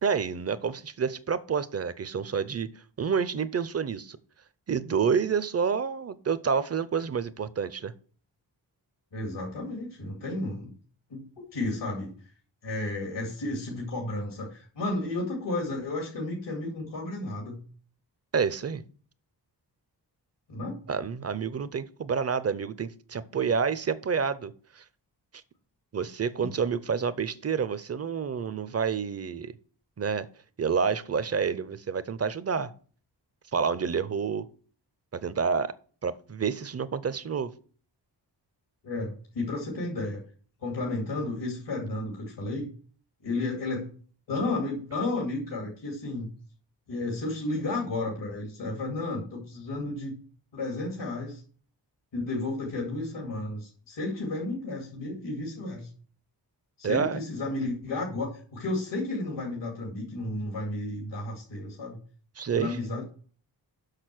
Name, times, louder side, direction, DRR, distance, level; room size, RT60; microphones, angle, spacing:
voice 1, 0.0-2.7 3.0-4.2 4.7-7.9 18.3-18.8 20.9-24.8 25.9-29.5 30.0-30.3 30.6-32.7 33.5-34.5 35.1-35.7 36.0-37.5 56.8-57.2 62.4-62.8, right 6 dB, 35° right, 15 dB, 0.6 m, -28 dB
voice 2, 9.1-10.7 11.1-11.2 11.5-12.1 12.6-17.6 20.5-20.8 26.4-26.5 38.8-40.2 40.6-42.7 43.2-43.9 44.3-46.3 46.9-50.1 50.5-51.4 52.1-55.9 56.8-62.0 62.5-63.0, left 2 dB, 85° left, -2 dB, 2.5 m, -32 dB
6.6 x 6.1 x 6.1 m, 0.43 s
wide cardioid pair, 130°, 42 cm